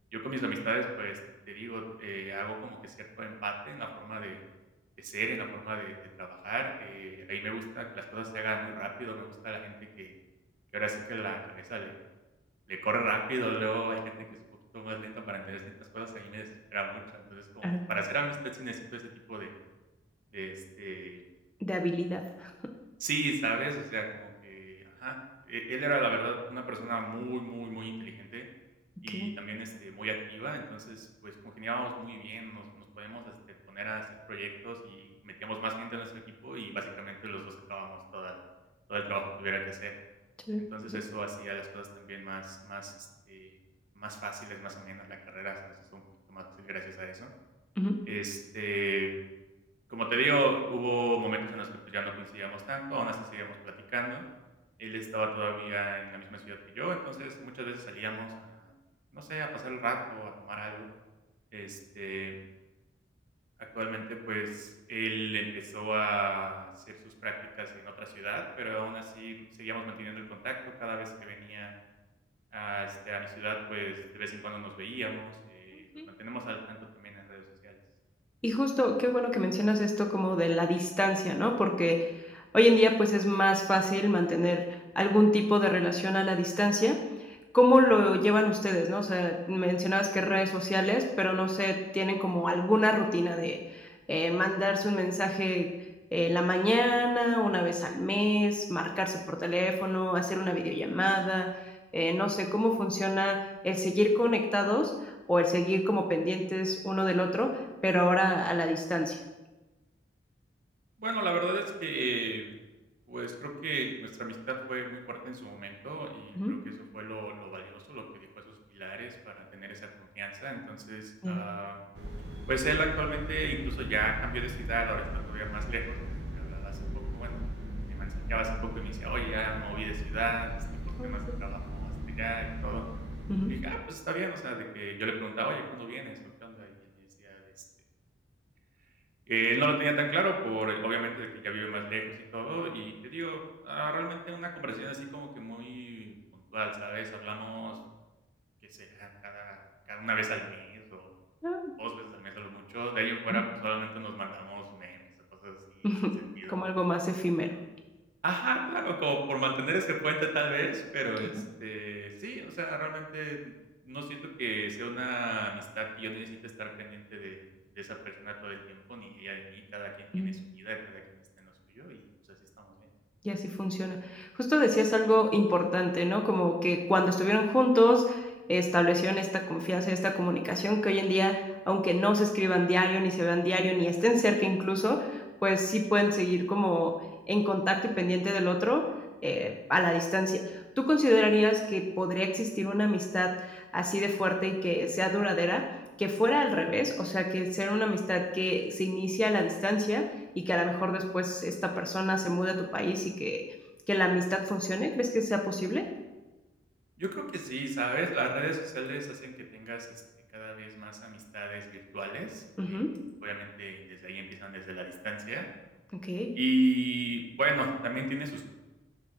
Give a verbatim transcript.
Yo con mis amistades, pues, te digo, eh, hago como que cierto empate en la forma de de ser, en la forma de de trabajar, eh, a mí me gusta que las cosas se hagan muy rápido, me gusta la gente que que ahora sí que la cabeza le le corre rápido, luego hay gente que es un poquito más lenta para entender ciertas cosas, a mí me desespera mucho. Entonces, como para Ajá. hacer amistad sí necesito ese tipo de de, este De habilidad. Sí, ¿sabes? O sea, como que ajá, e él era, la verdad, una persona muy, muy, muy inteligente y Okey. también, este, muy activa. Entonces, pues, congeniábamos muy bien, nos nos podíamos, este, poner a hacer proyectos y metíamos más gente en nuestro equipo y básicamente los dos sacábamos toda todo el trabajo que hubiera que hacer. Sí, Entonces, sí. eso hacía las cosas también más más, este, más fáciles, más amenas, la carrera se nos hizo un poquito más fácil gracias a eso. Ujú. Este, como te digo, hubo momentos en los que, pues, ya no coincidíamos tanto, aún así seguíamos platicando. Él estaba todavía en la misma ciudad que yo, entonces muchas veces salíamos a, no sé, a pasar el rato, a tomar algo. Este, actualmente, pues, él empezó a hacer sus prácticas en otra ciudad, pero aún así seguíamos manteniendo el contacto. Cada vez que venía a, este, a mi ciudad, pues, de vez en cuando nos veíamos, eh, nos Okey. mantenemos al tanto también en redes sociales. Y justo, qué bueno que mencionas esto como de la distancia, ¿no? Porque hoy en día, pues, es más fácil mantener algún tipo de relación a la distancia. ¿Cómo lo llevan ustedes, no? O sea, mencionabas que redes sociales, pero no sé, ¿tienen como alguna rutina de, eh, mandarse un mensaje en la mañana, una vez al mes, marcarse por teléfono, hacer una videollamada? Eh, no sé, ¿cómo funciona el seguir conectados o el seguir como pendientes uno del otro, pero ahora a la distancia? Bueno, la verdad es que, pues, creo que nuestra amistad fue muy fuerte en su momento y creo que Ujú. eso fue lo lo valioso, lo que dio esos pilares para tener esa confianza. Entonces, Mm. ah, pues, él actualmente incluso ya cambió de ciudad, ahora está todavía más lejos, porque me hablaba hace poco, bueno, me mensajeaba hace poco y me decía: "Oye, ya me moví de ciudad, este, por temas de Okey. trabajo hasta allá y todo". Y dije: Ujú. "Ah, pues está bien", o sea, de que yo le preguntaba: "Oye, ¿cuándo vienes o qué onda?". Y él me decía, este que él no lo tenía tan claro por, obviamente, de que ya vive más lejos y todo. Y te digo, ah, realmente una conversación así como que muy puntual, ¿sabes? Hablamos, ¿qué será? Cada cada una vez al mes o Ah. dos veces al mes a lo mucho. De ahí en fuera, pues, Ujú. solamente nos mandamos memes o cosas así sin sentido. Como algo más efímero. Ajá, claro, como por mantener ese puente tal vez, pero, Okey. este, sí, o sea, realmente no siento que sea una amistad que yo necesite estar pendiente de de esa persona todo el tiempo, ni ella de mí, cada quien tiene su Mm. vida, cada quien está en lo suyo y, pues, así estamos bien. Y así funciona. Justo decías algo importante, ¿no? Como que cuando estuvieron juntos, establecieron esta confianza, esta comunicación que hoy en día, aunque no se escriban diario, ni se vean diario, ni estén cerca incluso, pues sí pueden seguir como en contacto y pendiente del otro, eh, a la distancia. ¿Tú considerarías que podría existir una amistad así de fuerte y que sea duradera, que fuera al revés? O sea, que sea una amistad que se inicia a la distancia y que a lo mejor después esta persona se mude a tu país y que que la amistad funcione, ¿crees que sea posible? Yo creo que sí, ¿sabes? Las redes sociales hacen que tengas, este, cada vez más amistades virtuales, eh, Ujú. obviamente, desde ahí empiezan desde la distancia. Okey. Y bueno, también tiene sus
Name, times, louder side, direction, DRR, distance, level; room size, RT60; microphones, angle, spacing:
voice 1, 0.1-1.2 1.5-4.4 5.0-10.1 10.7-12.0 12.7-14.0 14.7-19.0 19.3-19.5 20.3-21.2 23.0-25.2 25.5-28.5 29.0-33.3 33.7-36.1 36.4-38.4 38.9-39.9 40.6-42.9 43.3-43.6 44.0-46.0 46.3-47.3 48.1-49.1 49.9-54.2 54.8-58.7 59.1-60.9 61.5-62.3 63.7-71.7 72.5-75.9 76.2-77.7 111.0-112.5 113.1-118.3 118.7-121.8 122.5-126.7 127.1-127.4 127.8-130.6 131.0-131.9 132.2-132.8 133.5-137.4 139.3-142.1 142.3-147.7 148.8-149.6 149.9-151.1 151.8-155.0 155.4-155.9 156.4-156.6 158.2-163.5 163.8-166.3 166.6-167.4 167.8-171.0 171.4-172.0 172.6-172.7 207.0-209.9 210.3-212.8 213.2-215.5 216.4-218.4, right 3 dB, 50° right, 4 dB, 0.8 m, -35 dB
voice 2, 21.6-22.5 29.1-29.3 40.5-40.6 40.9-41.0 47.8-48.0 76.0-76.1 78.4-87.0 87.3-95.7 96.1-103.4 103.6-109.2 116.3-116.6 121.2-121.4 131.0-131.1 133.3-133.5 151.4-151.6 153.3-153.4 155.8-156.1 156.5-157.5 170.1-170.3 173.2-186.9 187.3-188.9 189.2-195.6 196.0-200.1 200.5-203.4 203.9-205.8 212.6-212.9 216.0-216.3, left 1 dB, 5° left, 3 dB, 0.5 m, -27 dB
sound 1, 121.9-133.6, equal, 75° right, 1.0 m, -37 dB
6.7 x 3.6 x 6.3 m, 1.1 s
head